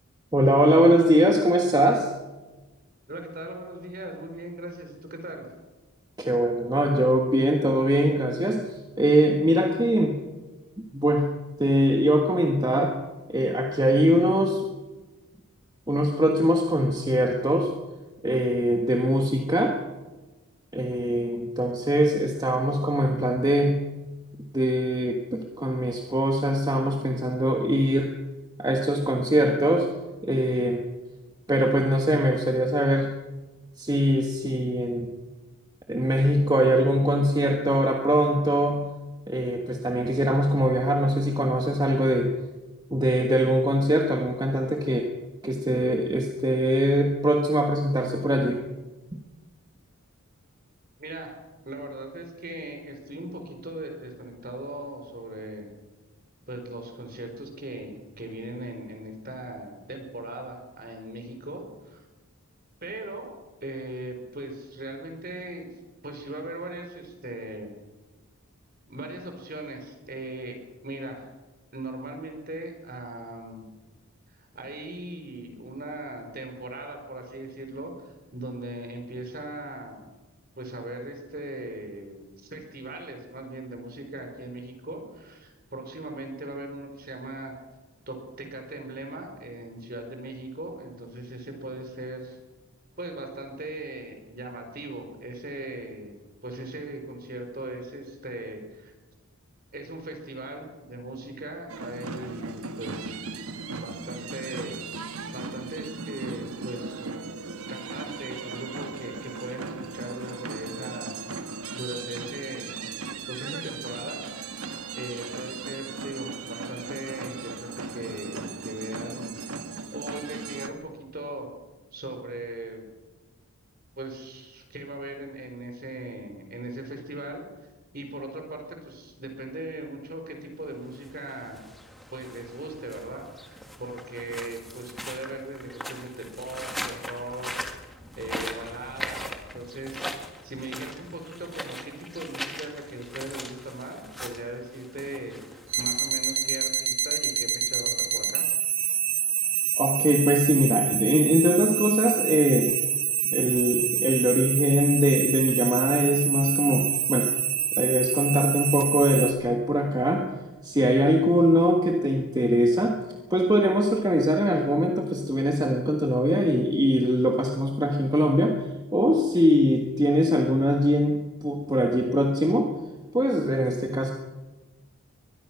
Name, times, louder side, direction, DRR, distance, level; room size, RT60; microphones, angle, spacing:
voice 1, 0.3-2.1 6.2-10.2 10.9-11.3 11.6-13.0 13.3-14.6 15.9-17.7 18.2-19.7 20.7-23.8 24.5-28.1 28.6-29.9 30.2-30.8 31.5-33.1 33.8-35.2 35.9-38.8 39.3-42.3 42.9-45.1 45.4-48.6 149.8-152.7 153.3-157.3 157.8-160.3 160.6-163.0 163.3-168.6 168.9-172.7 173.1-174.1, equal, 20° right, 2 dB, 1.5 m, -22 dB
voice 2, 3.1-5.5 51.0-51.4 51.7-55.7 56.5-62.0 62.8-63.3 63.6-65.7 66.0-67.7 68.9-70.6 70.8-71.3 71.7-73.6 74.4-80.1 80.6-87.5 88.1-92.4 93.0-96.1 96.4-98.9 99.7-103.3 103.8-104.8 105.3-107.1 107.7-112.7 113.3-114.2 114.9-119.4 119.7-121.5 121.9-122.9 124.0-127.4 127.9-131.6 132.1-137.9 138.2-140.1 140.4-148.5, right 1 dB, 40° right, 5 dB, 4.4 m, -38 dB
sound 1, 101.7-120.7, right 4 dB, 80° right, 1.5 m, -37 dB
sound 2, 130.8-146.5, equal, ahead, 1.7 m, -40 dB
sound 3, 145.7-159.3, right 10 dB, 60° right, 1.7 m, -26 dB
23.0 x 20.5 x 6.0 m, 1.2 s
head